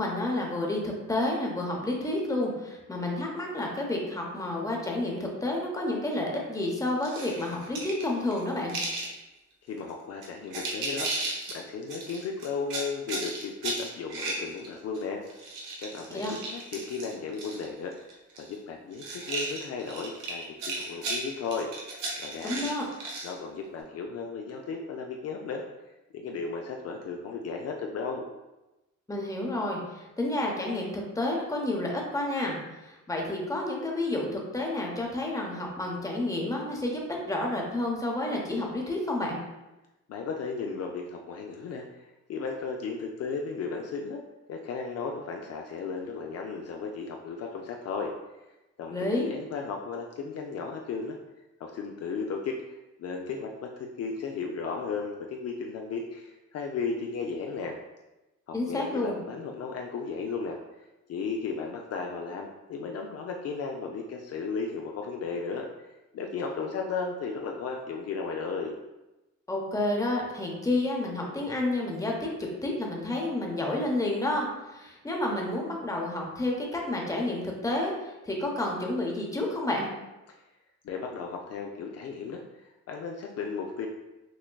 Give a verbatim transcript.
Mình á, là vừa đi thực tế nè, vừa học lý thuyết luôn. Mà mình thắc mắc là cái việc học mà qua trải nghiệm thực tế nó có những cái lợi ích gì so với cái việc mà học lý thuyết thông thường đó bạn? Khi mà học qua trải nghiệm thực tế đó, bạn sẽ nhớ kiến thức lâu hơn vì được trực tiếp áp dụng vào cái tình huống thật luôn nè. Cái tạo Vậy thành không? phát triển kỹ năng giải quyết vấn đề đó và giúp bạn dễ thích nghi với thay đổi thay vì chỉ học một kiến thức thôi. Ngoài ra, Đúng đó. nó còn giúp bạn hiểu hơn về giao tiếp và làm việc nhóm nữa. Những cái điều mà sách vở thường không được dạy hết được đâu. Mình hiểu rồi. Tính ra là trải nghiệm thực tế nó có nhiều lợi ích quá nha. Vậy thì có những cái ví dụ thực tế nào cho thấy rằng học bằng trải nghiệm á, nó sẽ giúp ích rõ rệt hơn so với là chỉ học lý thuyết không bạn? Bạn có thể nhìn vào việc học ngoại ngữ nè. Khi bạn trò chuyện thực tế với người bản xứ, á, các khả năng nói và phản xạ sẽ lên rất là nhanh so với chỉ học ngữ pháp trong sách thôi. Trong các dự Lý. án khoa học hoặc là kinh doanh nhỏ ở trường đó, học sinh tự tổ chức, lên kế hoạch và thực hiện sẽ hiểu rõ hơn về cái quy trình làm việc, thay vì chỉ nghe giảng nè. Học Chính nghề xác như làm luôn. bánh hoặc nấu ăn cũng vậy luôn nè. Chỉ khi bạn bắt tay vào làm thì mới nắm rõ các kỹ năng và biết cách xử lý khi mà có vấn đề nữa. Nếu chỉ học trong sách đó thì rất là khó áp dụng khi ra ngoài đời. OK đó, hèn chi á, mình học tiếng Anh nha, mình giao tiếp trực tiếp là mình thấy mình giỏi lên liền đó. Nếu mà mình muốn bắt đầu học theo cái cách mà trải nghiệm thực tế á, thì có cần chuẩn bị gì trước không bạn? Để bắt đầu học theo kiểu trải nghiệm đó, bạn nên xác định mục tiêu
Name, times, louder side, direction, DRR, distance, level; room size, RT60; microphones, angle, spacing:
voice 1, 0.0-8.7 16.1-16.3 22.4-22.8 29.1-32.6 32.9-39.4 48.9-49.3 58.5-59.2 69.5-79.9, left 1 dB, 10° left, -1 dB, 0.8 m, -30 dB
sound 1, 7.0-9.1 9.8-9.9 10.2-11.6 11.9-15.0 15.3-17.6 17.9-18.5 18.9-23.3, right 2 dB, 85° right, 0.9 m, -35 dB
voice 2, 9.7-11.1 11.5-15.2 15.8-17.9 18.4-21.7 22.2-22.7 23.2-25.6 26.1-28.3 40.1-41.8 42.3-44.2 44.5-48.1 48.8-51.2 51.6-57.8 58.5-60.6 61.1-65.7 66.1-68.8 80.8-83.9, left 5 dB, 55° left, 1 dB, 0.4 m, -35 dB
6.2 x 2.2 x 2.2 m, 1.0 s
cardioid pair, 90°, 30 cm